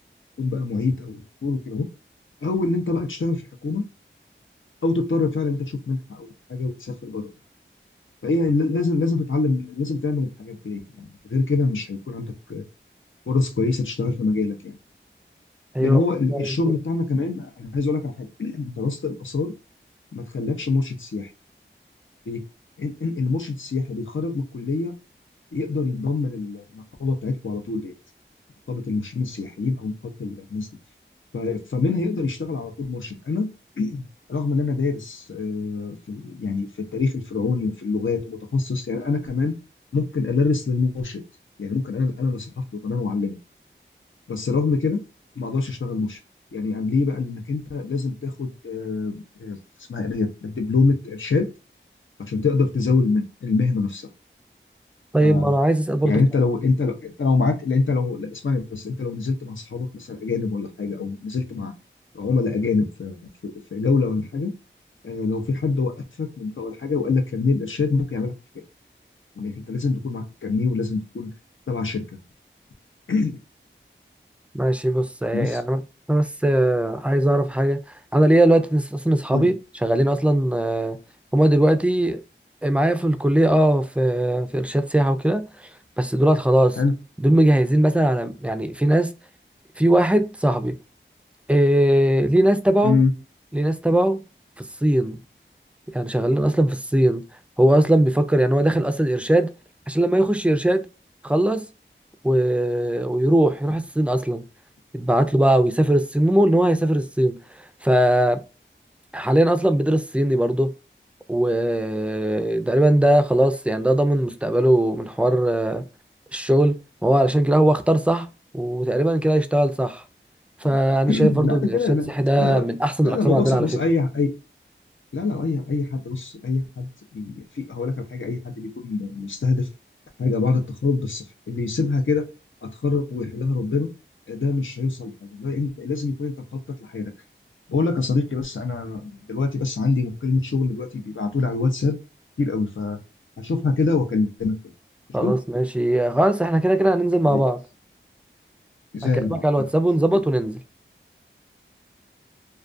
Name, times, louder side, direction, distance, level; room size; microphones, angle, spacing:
voice 1, 0.4-1.9 2.4-3.8 4.8-7.3 8.2-12.6 13.3-14.8 15.8-19.5 20.1-21.3 22.3-22.4 22.8-24.9 25.5-27.9 28.7-30.7 31.3-33.5 33.8-39.6 39.9-41.2 41.6-43.4 44.3-45.0 45.4-46.2 46.5-49.6 49.9-51.5 52.2-54.1 55.2-55.6 56.0-61.7 62.1-64.5 65.0-68.3 69.4-71.3 71.7-72.2 73.1-73.4 75.3-75.6 79.3-79.5 86.8-86.9 92.8-93.1 121.1-122.7 123.0-124.3 125.1-129.7 130.2-132.2 132.6-133.9 134.3-137.1 137.7-142.0 142.4-143.0 143.4-144.6 145.2-145.4 147.2-147.4 148.9-149.7, left 3 dB, 75° left, 0.5 m, -25 dB
voice 2, 55.1-56.2 74.5-75.8 76.1-77.8 78.1-81.0 81.3-82.2 82.6-85.5 86.0-86.8 87.2-89.1 89.8-90.7 91.5-93.0 93.5-94.2 94.6-95.2 95.9-97.2 97.6-99.5 99.9-100.9 101.2-101.6 102.2-104.4 104.9-107.4 107.8-108.4 109.1-110.7 111.3-115.8 116.3-118.3 118.5-120.0 120.6-123.7 145.1-147.6 149.3-150.6, right 1 dB, 5° right, 0.3 m, -20 dB
2.3 x 2.2 x 2.5 m
wide cardioid pair, 45°, 20 cm